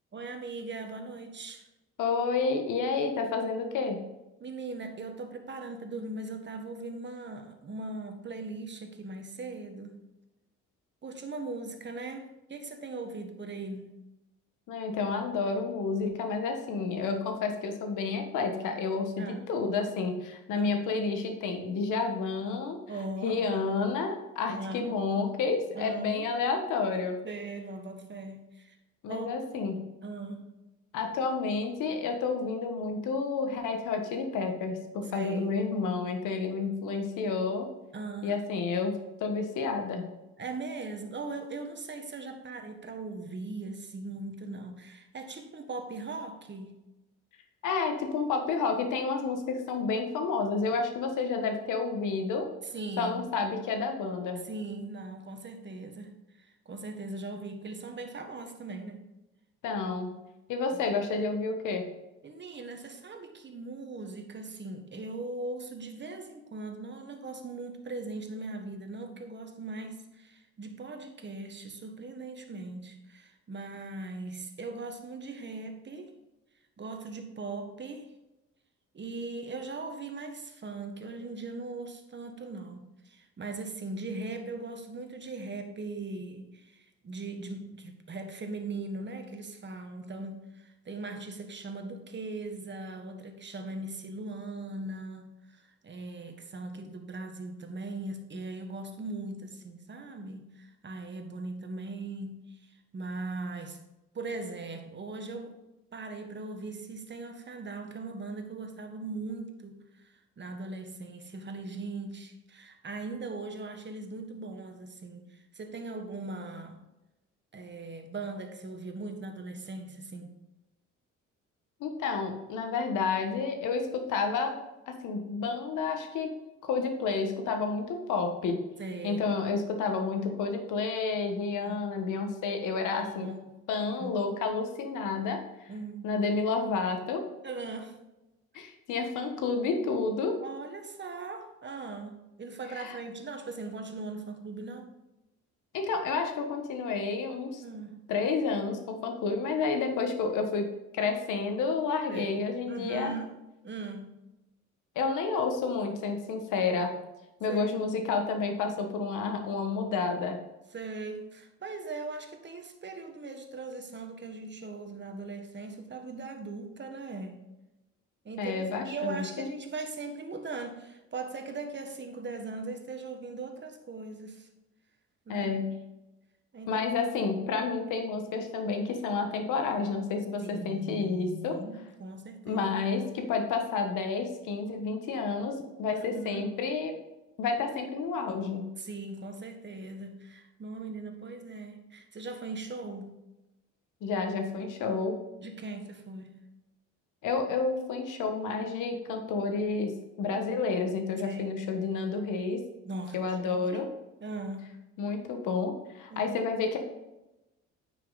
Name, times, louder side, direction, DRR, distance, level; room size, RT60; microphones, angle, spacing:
voice 1, 0.1-1.7 4.4-10.0 11.0-13.9 19.2-19.5 20.5-20.9 22.9-23.6 24.5-25.0 25.7-26.3 27.2-28.8 29.1-29.3 30.0-30.5 35.1-35.6 37.9-38.4 40.4-46.7 52.7-53.4 54.4-59.0 62.2-76.1 76.8-78.1 78.9-103.8 104.1-105.6 105.9-116.8 117.5-120.4 128.8-129.3 131.6-131.8 133.0-133.4 133.8-134.2 135.7-136.1 137.4-138.0 140.4-144.9 147.6-148.0 152.1-152.3 152.7-153.3 153.6-154.1 157.5-157.7 160.7-167.4 168.2-174.5 175.3-175.6 176.5-176.8 177.4-177.9 180.4-182.7 185.9-186.5 188.8-193.1 195.4-196.3 201.2-201.4 202.8-203.8 204.2-204.8 206.1-206.3, right 3 dB, 35° right, 5 dB, 1.5 m, -39 dB
voice 2, 2.0-4.0 14.7-22.8 23.2-27.2 29.0-29.8 30.9-37.7 38.2-40.1 47.6-52.4 53.0-54.4 59.6-60.1 60.5-61.8 121.8-124.5 124.9-126.3 126.6-128.6 129.0-133.3 133.7-135.7 136.0-137.2 138.5-140.3 142.7-143.0 145.7-147.6 148.1-153.1 154.9-156.9 157.4-160.4 168.4-169.5 175.3-175.7 176.7-181.6 182.5-186.9 187.4-188.7 194.0-195.2 197.2-202.6 203.1-203.8 205.0-206.8, left 4 dB, 85° left, 5 dB, 1.4 m, -30 dB
9.4 x 5.8 x 4.0 m, 0.97 s
cardioid pair, 90°, 30 cm